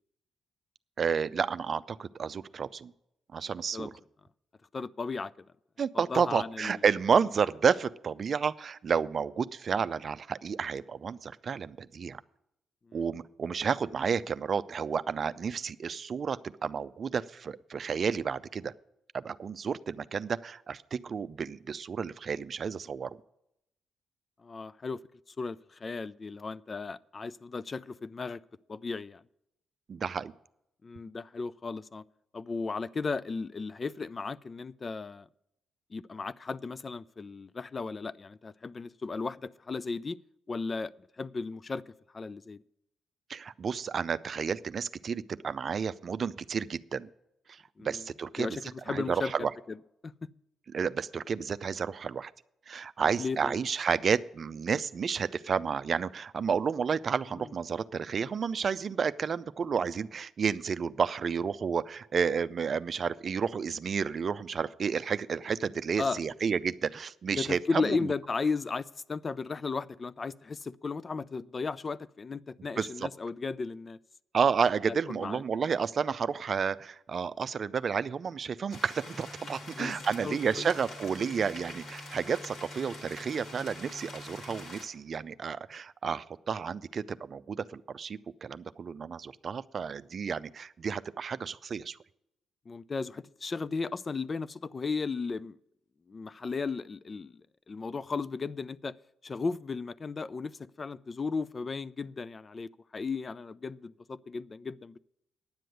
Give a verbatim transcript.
آآ لأ، أنا أعتقد أزور طرابزون عشان الصورة. طرابزون آه، هتختار الطبيعة كده، آه تفضّلها طبعًا، عن ال المنظر ده في الطبيعة لو موجود فعلًا على الحقيقة هيبقى منظر فعلًا بديع، إمم. وم ومش هاخد معايا كاميرات، هو أنا نِفْسي الصورة تبقى موجودة في في خيالي بعد كده، أبقى أكون زُرت المكان ده أفتكره بال بالصورة اللي في خيالي، مش عايز أصوّره. آه، حلوة فكرة الصورة اللي في الخيال دي، اللي هو أنت عايز تفضل شكله في دماغك في الطبيعي يعني. ده حقيقي. إمم، ده حلو خالص آه. طب وعلى كده ال اللي هيفرق معاك إن أنت يبقى معاك حد مثلًا في الرحلة والّا لأ؟ يعني أنت هتحب إن أنت تبقى لوحدك في حالة زي دي والّا بتحب المشاركة في الحالة اللي زي دي؟ بُص، أنا تخيّلت ناس كتير تبقى معايا في مُدن كتير جدًا، بس إمم، تركيا يبقى بالذات شكلك أنا بتحب عايز أروحها المشاركة أنت لوحدي. كده. لا، بس تركيا بالذات عايز أروحها لوحدي. عايز ليه طيب؟ أعيش حاجات ناس مش هتفهمها، يعني أمّا أقول لهم والله تعالوا هنروح إمم، مزارات تاريخية، هم مش عايزين بقى الكلام ده كلّه، عايزين ينزلوا البحر، يروحوا آآ م مش عارف إيه، يروحوا إزمير، يروحوا مش عارف إيه، الحاج الحتت اللي هي آه. السياحية جدًا، ده مش تفكير هيفهموا لئيم، ده الم أنت عايز عايز تستمتع بالرحلة لوحدك، اللي هو أنت عايز تحس بكل متعة، ما تضيّعش وقتك في إن أنت تناقش الناس أو بالضبط. تجادل الناس، آه، آه، أجادلهم هتاخد أقول لهم معاك والله أصل أنا هاروح آآ قصر الباب العالي، هم مش هيفهموا الكلام ده طبعًا، أنا ليّا بالضبط، شغف وليّا يعني حاجات ثقافية وتاريخية فعلًا نِفْسي أزورها ونِفْسي يعني أ أحطها عندي كده تبقى موجودة في الأرشيف والكلام ده كلّه إن أنا زُرتها، فدي يعني دي هتبقى حاجة شخصية شوية. ممتاز، وحتّة الشغف دي هي أصلًا اللي باينة في صوتك وهي اللي م محلية ال ال ال الموضوع خالص بجد، إن أنت شغوف بالمكان ده ونِفْسك فعلًا تزوره، فباين جدًا يعني عليك، وحقيقي يعني أنا بجد اتبسطت جدًا، جدًا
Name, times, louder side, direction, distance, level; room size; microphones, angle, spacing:
voice 1, 1.0-2.9 3.3-3.9 5.8-12.2 12.9-18.7 19.1-23.2 29.9-30.3 43.3-47.1 47.5-49.5 50.7-52.3 52.7-68.0 72.8-73.1 74.3-92.0, right 6 dB, 50° right, 0.4 m, -31 dB
voice 2, 4.7-5.3 6.1-6.8 12.9-13.0 24.4-25.0 25.3-28.4 28.7-29.2 30.8-32.0 32.3-35.3 35.9-40.2 40.5-40.9 41.2-42.6 47.8-48.0 48.4-49.8 50.0-50.3 53.2-53.6 57.3-57.5 66.0-66.2 67.4-74.0 74.9-75.4 79.8-79.9 80.2-80.7 92.7-95.6 96.1-97.4 97.7-98.9 99.2-105.0, left 4 dB, 40° left, 0.4 m, -35 dB
Woodland Rain, 78.7-84.9, left 2 dB, 65° left, 2.7 m, -46 dB
sound 1, 79.1-84.7, equal, 10° right, 0.9 m, -49 dB
10.5 x 7.6 x 7.9 m
supercardioid pair, 55°, 0 cm